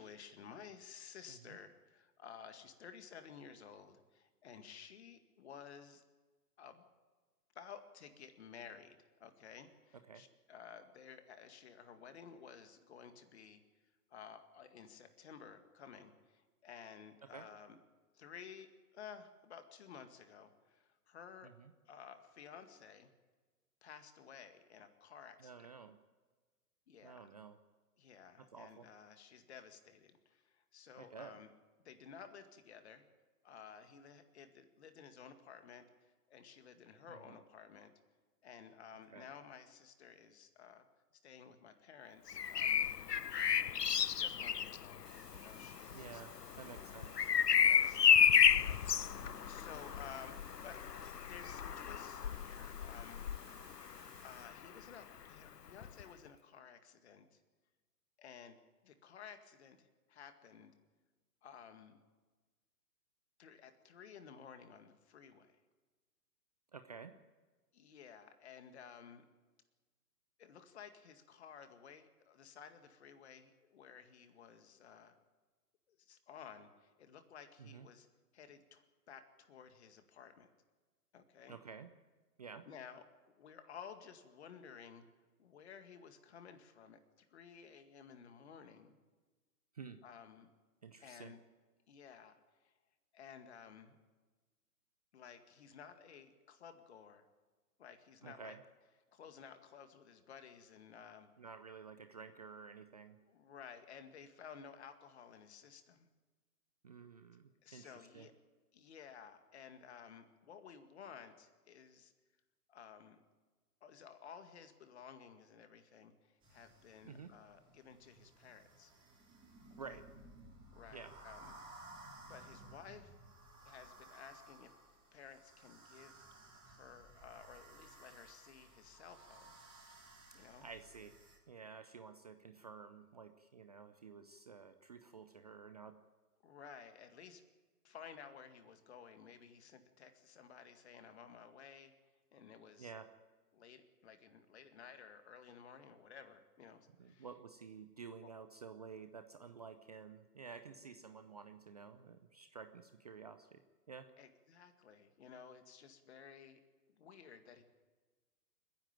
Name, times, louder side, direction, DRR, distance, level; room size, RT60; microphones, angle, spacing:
voice 1, 0.0-6.0 6.6-6.8 7.6-13.6 14.1-17.8 18.1-21.5 21.9-23.1 23.8-25.7 26.9-27.3 28.0-31.5 31.8-33.0 33.4-37.9 38.4-40.9 41.2-42.9 44.0-46.2 46.6-47.0 47.6-50.4 50.6-50.8 51.2-53.6 54.2-57.4 58.2-60.7 61.4-62.0 63.4-65.6 67.7-69.2 70.4-75.2 75.9-78.1 78.3-80.5 81.1-81.6 82.6-85.0 85.4-89.0 90.0-90.5 91.0-91.4 91.9-92.7 93.1-94.0 95.1-97.2 97.8-98.6 99.1-101.3 103.2-106.1 107.6-108.3 108.7-112.1 112.7-113.2 113.8-118.9 119.7-120.0 120.7-121.7 122.2-123.2 123.6-124.7 125.1-126.2 126.6-129.6 130.3-130.7 136.4-137.4 137.8-141.9 142.3-142.9 143.5-147.3 148.2-148.3 154.2-156.6 156.9-157.6, left 7 dB, 40° left, 8 dB, 2.1 m, -55 dB
voice 2, 25.4-26.0 27.0-27.6 28.4-28.9 31.0-31.4 37.1-37.4 39.1-39.3 45.9-47.3 49.1-49.4 66.7-67.1 77.6-77.9 81.5-81.9 82.4-82.6 89.7-90.0 90.8-91.3 98.2-98.6 101.4-103.2 106.8-108.3 117.0-117.3 119.8-120.0 120.9-121.1 130.3-131.1 131.5-135.9 142.8-143.1 147.0-153.6 153.9-154.1, right 5 dB, 25° right, 9 dB, 0.6 m, -52 dB
Bird vocalization bird call bird song, 42.3-54.1 55.8-56.0, left 8 dB, 80° left, 0.7 m, -32 dB
sound 1, 45.0-54.5, right 6 dB, 50° right, 3.9 m, -62 dB
sound 2, 116.4-131.4, right 2 dB, 10° right, 4.0 m, -58 dB
28.5 x 10.5 x 9.1 m, 1.3 s
figure-of-eight pair, 130°, 48 cm